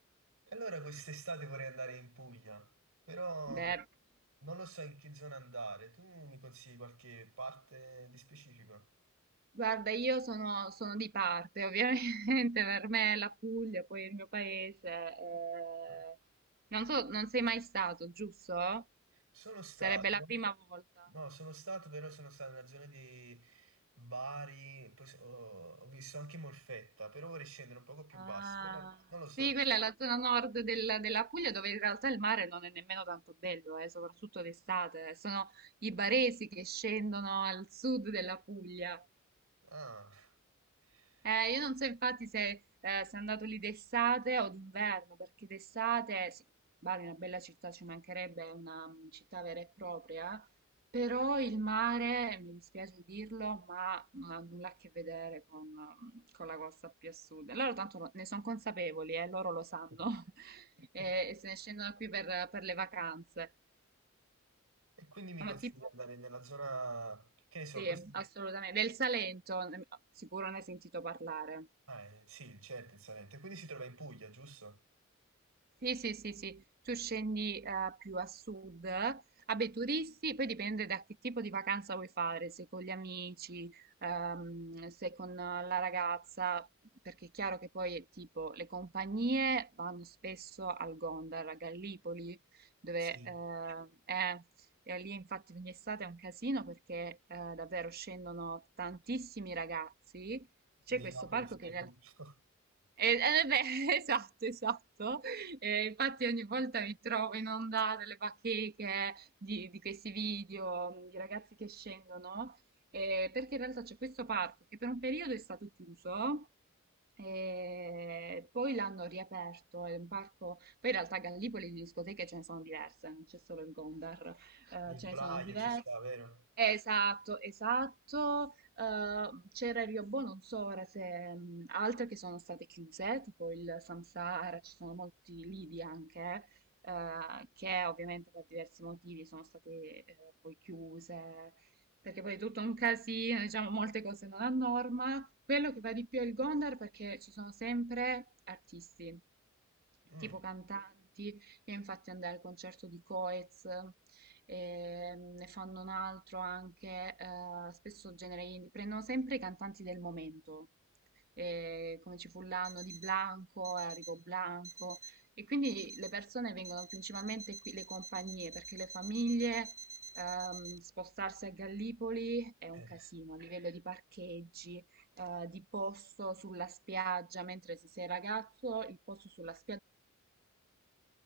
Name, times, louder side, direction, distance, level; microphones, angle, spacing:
voice 1, 0.5-2.7 3.1-3.7 4.4-8.9 15.9-16.0 19.3-20.3 21.1-29.5 39.6-40.3 40.9-41.1 60.8-61.1 65.0-68.1 71.9-74.8 93.0-93.3 100.9-102.4 124.9-126.4 150.1-150.4 172.7-173.1, right 3 dB, 85° right, 5.8 m, -45 dB
voice 2, 3.5-3.8 9.5-16.2 16.7-18.8 19.8-21.1 28.1-29.0 29.4-39.0 41.2-46.4 46.8-50.5 50.9-60.7 60.9-63.5 65.4-65.7 67.8-69.8 70.2-71.7 75.8-79.2 79.5-86.7 87.0-94.4 94.9-100.5 100.9-101.9 103.0-112.6 112.9-114.6 114.8-116.5 117.2-125.8 126.6-136.5 136.8-141.5 142.0-149.2 150.2-160.7 161.4-169.7 170.2-174.8 175.2-179.8, right 4 dB, 45° right, 1.0 m, -37 dB
Alarm, 162.6-163.2 163.6-164.2 164.6-165.2 165.6-166.2 166.6-170.8, right 4 dB, 15° right, 2.8 m, -48 dB
head